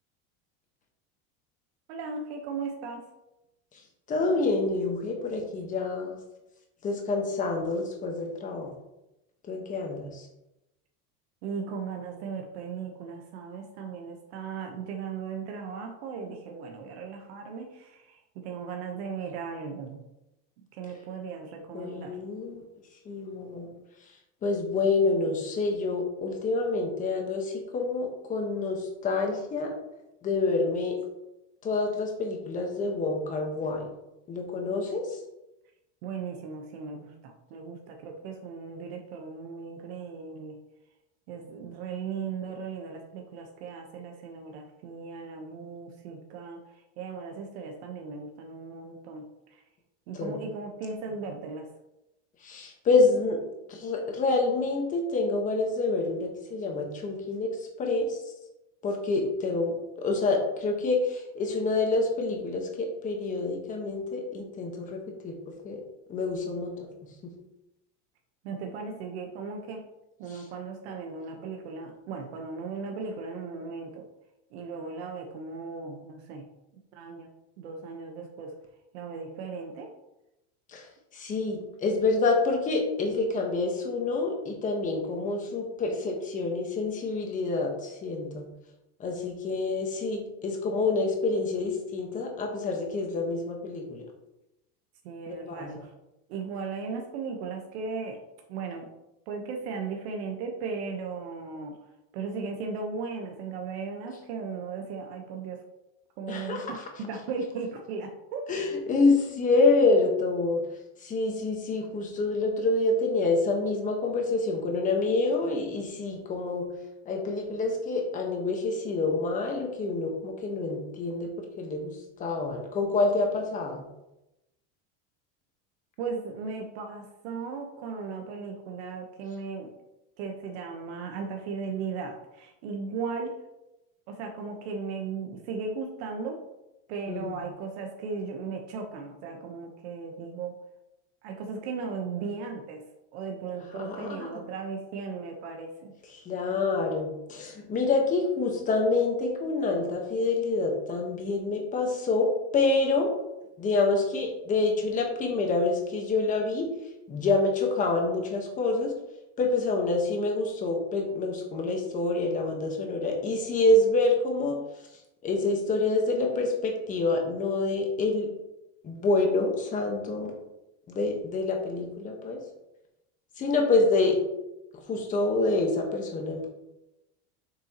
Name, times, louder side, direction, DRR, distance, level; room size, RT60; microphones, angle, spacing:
voice 1, 1.9-3.1 11.4-20.0 20.7-22.2 36.0-40.6 41.3-49.6 50.1-51.7 68.4-69.9 70.2-74.0 74.5-76.5 76.9-77.3 77.6-78.6 78.9-79.9 95.0-95.9 96.3-98.2 98.5-98.9 99.3-101.8 102.1-105.6 106.2-108.4 126.0-129.7 130.2-133.3 134.1-136.4 136.9-140.5 141.2-142.8 143.1-145.9, right 5 dB, 65° right, 2 dB, 1.1 m, -37 dB
voice 2, 4.1-6.2 6.8-8.7 9.5-10.3 21.7-22.7 23.0-23.7 24.4-29.7 30.2-31.0 31.6-33.9 34.3-35.2 50.1-50.4 50.9-51.0 52.4-53.4 53.7-58.2 58.8-65.3 65.6-65.8 66.1-66.7 67.2-67.3 70.3-70.4 80.7-80.9 81.1-88.4 89.0-94.0 95.3-95.8 106.3-106.8 108.5-110.6 111.0-116.7 117.0-123.8 137.1-137.4 143.7-144.3 146.1-153.1 153.6-156.7 157.1-158.9 159.4-164.6 165.2-168.3 168.8-170.3 170.9-172.4 173.4-174.2 174.9-176.5, left 3 dB, 25° left, 2 dB, 1.2 m, -27 dB
7.6 x 5.9 x 3.0 m, 0.92 s
supercardioid pair, 165°, 34 cm